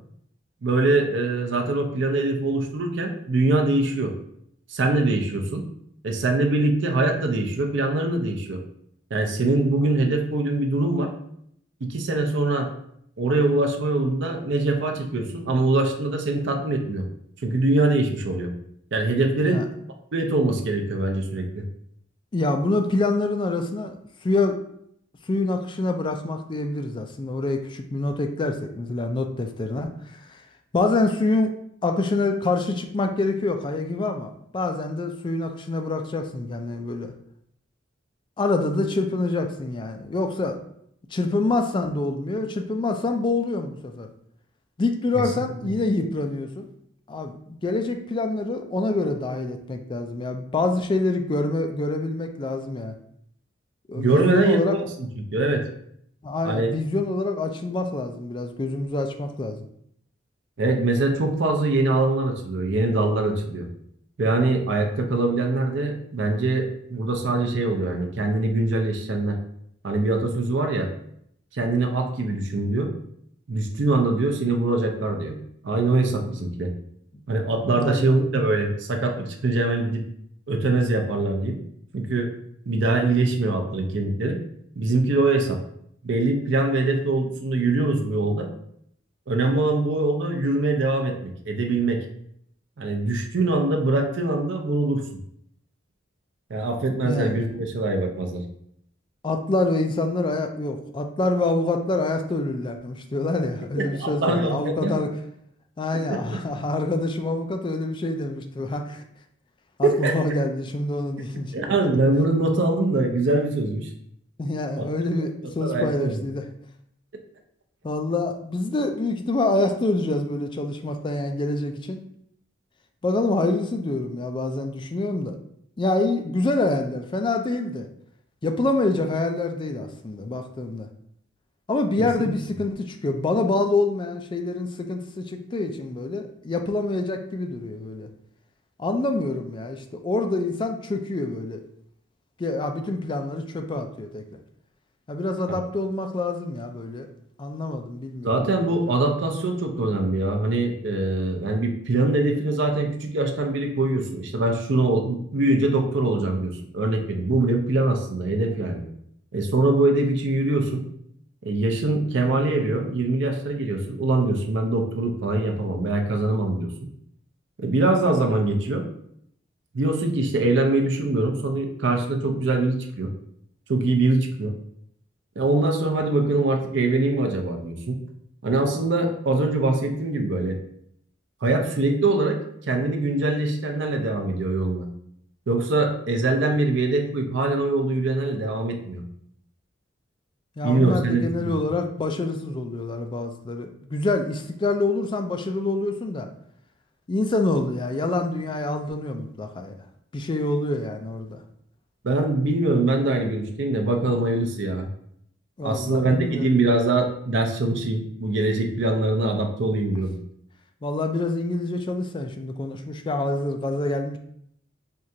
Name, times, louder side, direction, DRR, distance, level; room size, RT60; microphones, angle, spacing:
voice 1, 0.6-4.1 4.7-5.6 6.0-8.6 9.1-11.1 11.8-12.7 13.2-17.1 17.4-18.5 18.9-19.6 20.1-21.6 54.0-55.6 56.4-56.7 60.6-63.7 64.2-69.4 69.8-70.9 71.6-72.9 73.5-75.4 75.6-76.7 77.3-80.0 80.5-81.6 81.9-82.3 82.7-84.4 84.8-85.6 86.0-88.5 89.3-92.0 92.8-95.0 96.5-98.4 103.8-105.0 106.1-106.4 109.8-110.1 111.5-113.9 114.8-114.9 115.6-116.2 132.2-132.4 148.2-158.8 159.3-160.8 161.4-166.9 167.6-168.9 169.7-173.1 173.7-174.5 175.4-178.0 178.4-180.6 181.4-182.4 182.7-184.9 185.5-189.0 190.6-191.5 202.0-204.9 205.6-210.2, right 2 dB, 65° right, 3 dB, 0.5 m, -23 dB
voice 2, 22.3-24.0 24.2-24.6 25.3-30.2 30.7-31.5 31.8-37.1 38.4-40.6 41.1-44.1 44.8-46.7 47.1-52.9 53.9-54.8 56.2-59.7 77.8-78.1 97.0-97.3 99.2-105.1 105.8-109.0 109.8-111.5 114.4-116.4 117.8-122.0 123.0-125.4 125.8-127.9 128.4-130.9 131.7-138.1 138.8-141.6 142.4-144.2 145.1-147.1 147.4-148.8 190.6-196.3 197.1-199.7 200.1-201.4 205.6-206.5 210.8-214.2, left 2 dB, 25° left, 5 dB, 0.3 m, -26 dB
4.5 x 2.4 x 2.7 m, 0.70 s
head